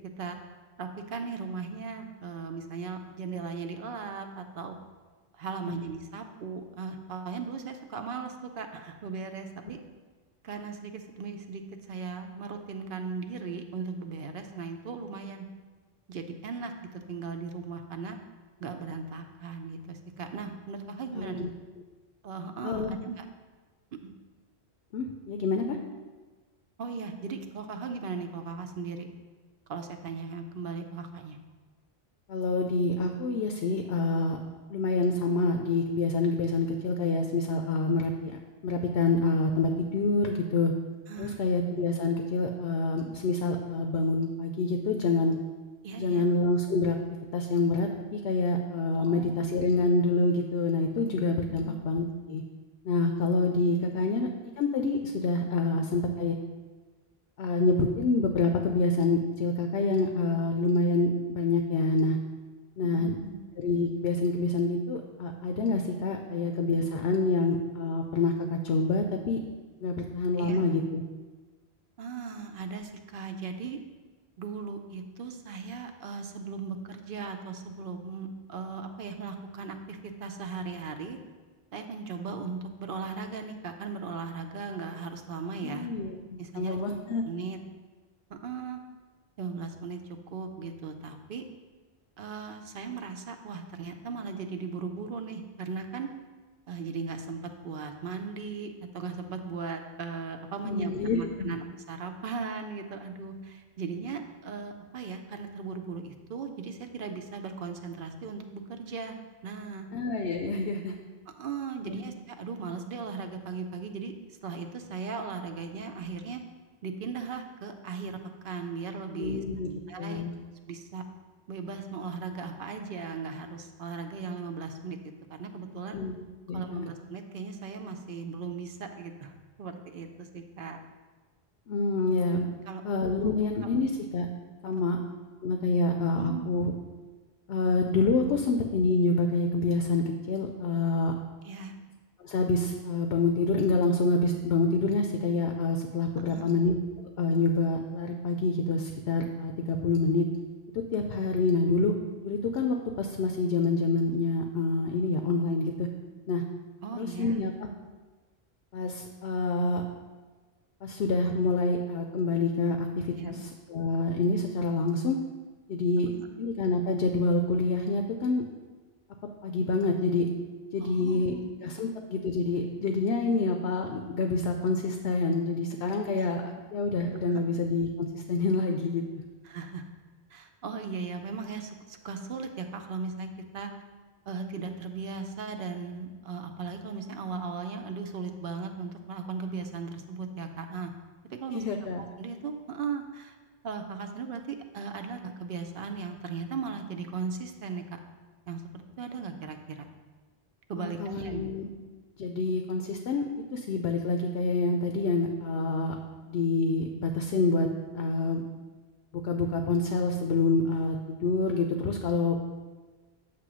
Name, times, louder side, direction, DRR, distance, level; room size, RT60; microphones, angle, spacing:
voice 1, 0.8-4.8 5.4-9.8 10.4-15.5 16.1-18.2 18.6-21.5 22.2-23.2 24.0-24.1 26.8-29.1 29.7-31.4 41.1-41.4 45.8-46.3 49.0-49.4 51.5-51.8 53.9-54.1 62.9-63.4 70.4-70.6 72.0-73.8 74.4-81.2 81.7-85.9 86.4-86.8 87.2-87.6 88.3-88.8 89.4-91.4 92.2-96.1 96.7-109.2 109.4-109.9 111.4-114.1 114.4-116.4 116.8-118.2 118.4-120.3 120.7-121.0 121.5-125.0 125.3-126.0 126.5-130.8 132.7-132.8 133.2-133.3 136.2-136.5 141.4-141.7 146.3-146.5 156.8-157.4 163.2-163.4 166.1-166.3 170.8-171.5 176.6-176.7 177.3-177.4 179.4-179.9 180.3-183.7 184.3-190.9 191.3-191.6 192.0-193.4 193.6-197.8 198.5-198.7 199.0-199.9 200.7-201.5, right 5 dB, 60° right, 6 dB, 0.8 m, -37 dB
voice 2, 5.5-5.8 21.2-21.5 22.6-22.9 24.9-25.8 32.3-34.4 34.7-40.7 41.2-45.4 46.0-47.0 47.3-52.4 52.8-54.3 54.6-56.4 57.4-62.2 62.8-63.1 63.6-69.4 69.8-71.0 85.6-86.2 86.5-87.2 100.6-101.5 109.9-111.0 111.8-112.0 119.2-119.7 120.0-120.3 125.9-126.2 126.5-126.9 131.7-132.5 132.8-134.3 134.6-135.0 135.4-136.7 137.5-141.1 142.2-146.7 147.2-150.2 150.7-151.9 152.2-155.9 156.3-156.4 156.9-157.7 158.7-159.8 160.8-165.2 165.7-166.1 166.4-168.4 169.4-170.3 170.7-171.3 171.6-179.2 191.5-192.0 200.8-201.7 202.2-203.3 203.5-205.9 206.3-207.7 207.9-208.4 209.2-212.4, left 3 dB, 80° left, 4 dB, 0.8 m, -27 dB
7.7 x 3.0 x 6.1 m, 1.3 s
omnidirectional pair, 1.1 m